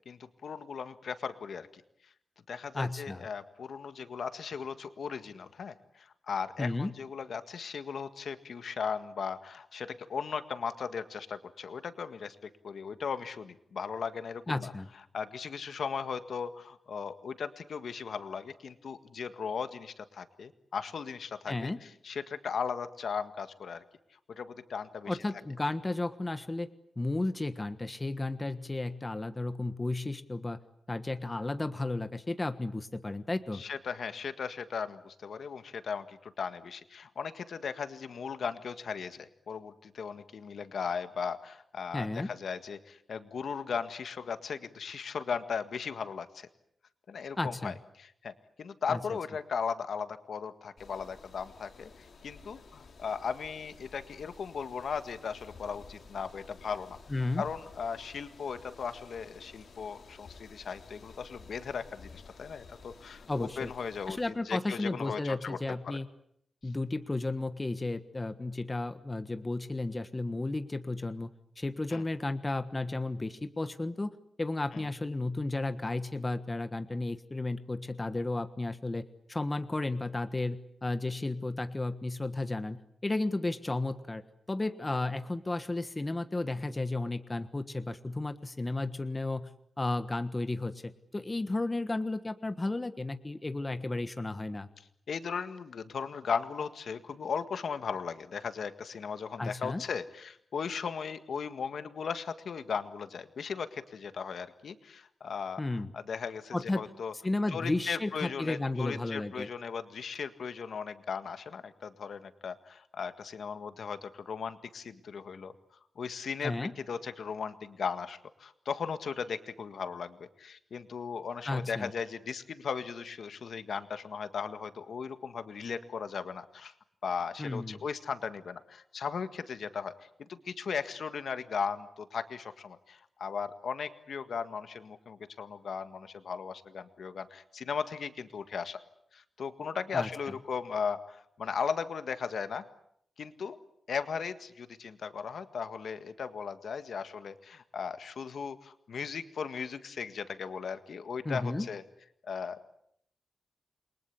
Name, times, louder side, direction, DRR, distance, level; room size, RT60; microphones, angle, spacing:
voice 1, 0.1-1.8 2.5-14.7 15.1-23.8 24.3-25.2 33.5-46.5 47.1-57.0 57.4-65.6 65.8-66.0 71.9-72.0 74.7-74.9 95.1-107.1 107.5-115.5 116.0-126.7 127.0-129.9 130.2-138.8 139.1-142.6 143.2-143.6 143.9-151.8 152.2-152.6, left 6 dB, 85° left, 10 dB, 1.7 m, -37 dB
voice 2, 2.7-3.3 6.6-6.9 14.5-14.9 21.5-21.8 25.1-26.7 27.0-30.6 30.9-33.6 41.9-42.3 47.4-47.7 48.9-49.0 57.1-57.4 63.3-63.7 64.1-66.1 66.6-71.3 71.6-74.1 74.4-84.2 84.5-89.5 89.8-94.7 99.4-99.8 105.6-105.9 106.5-106.9 107.2-109.5 116.4-116.7 121.4-121.9 127.4-127.8 139.9-140.1 151.2-151.7, left 2 dB, 20° left, 10 dB, 1.4 m, -33 dB
sound 1, 50.8-64.3, left 4 dB, 70° left, 4.2 m, -53 dB
28.5 x 22.5 x 8.5 m, 0.71 s
wide cardioid pair, 145°, 0 cm